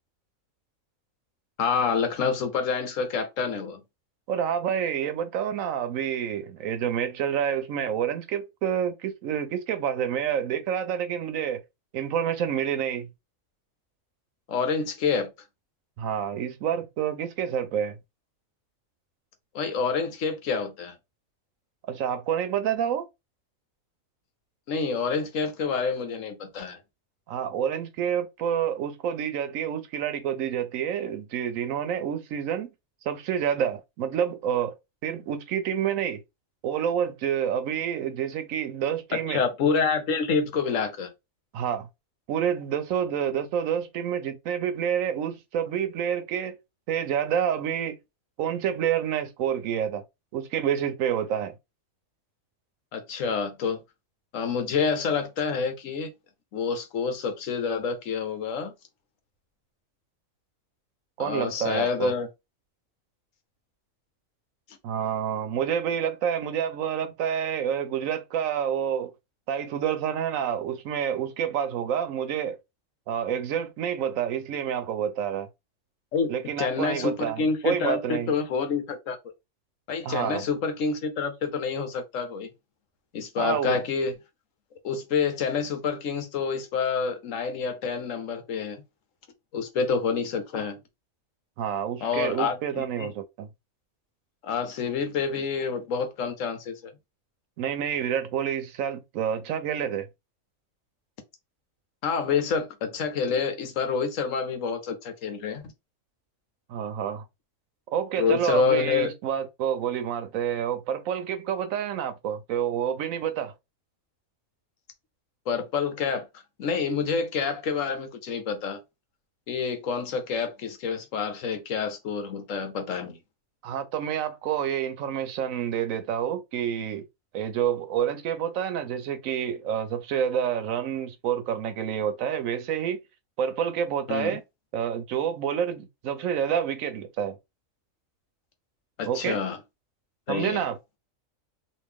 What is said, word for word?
हाँ, Lucknow super giants का captain है वो। और हाँ भाई, ये बताओ ना, अभी ये जो मैच चल रहा है उसमें ऑरेंज कैप किस किसके पास है? मैं देख रहा था लेकिन मुझे इन्फॉर्मेशन मिली नहीं। Orange cap. हाँ, इस बार तो किसके सर पे है? भाई ऑरेंज कैप क्या होता है? अच्छा, आपको नहीं पता था वो? नहीं, ऑरेंज कैप के बारे में मुझे नहीं पता है। हाँ, ऑरेंज कैप उसको दी जाती है, उस खिलाड़ी को दी जाती है जि, जिन्होंने उस सीजन सबसे ज्यादा, मतलब अ, सिर्फ उसकी टीम में नहीं, ऑल ओवर। अभी जैसे कि दस टीमें। अच्छा, पूरे आईपीएल टीम्स को मिलाकर। हाँ, पूरे दसों दसों दस टीम में जितने भी प्लेयर है, उस सभी प्लेयर के से ज्यादा अभी कौन से प्लेयर ने स्कोर किया था, उसके बेसिस पे होता है। अच्छा, तो अ, मुझे ऐसा लगता है कि वो स्कोर सबसे ज्यादा किया होगा। कौन अ, लगता है शायद। आपको? हाँ, मुझे भी लगता है, मुझे अब लगता है अ, गुजरात का वो साई सुदर्शन है ना, उसमें उसके पास होगा। मुझे एग्जैक्ट नहीं पता, इसलिए मैं आपको बता रहा, भाई लेकिन आपको चेन्नई नहीं सुपर पता। किंग्स की कोई बात तरफ से नहीं। तो हो नहीं सकता कोई। भाई चेन्नई हाँ सुपर किंग्स की तरफ से तो नहीं हो सकता कोई इस हाँ, बार वो का कि उस पे चेन्नई सुपर किंग्स तो इस बार नाइन या टेन नंबर पे है। उस पे तो हो नहीं सकता है। हाँ, उसके और उस पे तो नहीं हो आरसीबी सकता। आरसीबी पे भी बहुत कम चांसेस है। नहीं नहीं, विराट कोहली इस साल तो अच्छा खेले थे। हाँ, बेशक अच्छा खेले। इस बार रोहित शर्मा भी बहुत अच्छा खेल रहे हैं। हाँ हाँ। ओके, रोहित चलो शर्मा अभी मैंने इस बात को गोली मारते हैं। वो पर्पल कैप का बताया ना आपको, तो वो भी नहीं बता। Purple cap. नहीं, मुझे कैप के बारे में कुछ नहीं पता। ये कौन सा कैप किसके पास है, क्या स्कोर होता है, पता नहीं। हाँ, तो मैं आपको ये इंफॉर्मेशन दे देता हूँ कि ये जो ऑरेंज कैप होता है ना, जैसे कि अ, सबसे ज्यादा रन स्कोर करने के लिए होता है, वैसे ही पर्पल कैप होता है हम्म। अ, जो बॉलर सबसे ज्यादा विकेट लेता है। ओके, अच्छा। सही समझे ना है। आप?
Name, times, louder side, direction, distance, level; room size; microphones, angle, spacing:
voice 1, 1.6-3.8 14.5-15.3 19.5-20.9 24.7-26.8 39.3-41.1 52.9-53.8 54.3-56.1 56.5-58.7 61.2-62.3 76.1-76.3 76.6-79.2 79.9-82.5 83.1-84.1 84.8-88.8 89.5-90.8 92.0-93.1 94.4-96.8 102.0-105.6 108.2-109.1 115.5-116.3 116.6-118.8 119.5-123.2 134.1-134.4 139.0-139.6 140.3-140.6, left 5 dB, 75° left, 1.2 m, -27 dB
voice 2, 4.3-11.6 11.9-13.1 16.0-18.0 21.9-23.1 27.3-32.7 33.0-34.7 35.0-36.2 36.6-39.4 41.5-41.9 42.3-46.6 46.9-48.0 48.4-50.0 50.3-51.5 61.2-62.1 64.8-69.1 69.5-72.6 73.1-75.5 76.3-78.3 80.0-80.4 83.4-83.8 91.6-93.5 97.6-100.1 106.7-107.2 107.9-113.5 123.6-127.0 127.3-133.0 133.4-134.4 134.7-137.4 139.1-139.4 140.3-140.8, right 9 dB, 85° right, 1.0 m, -28 dB
3.1 x 2.6 x 3.5 m
omnidirectional pair, 1.4 m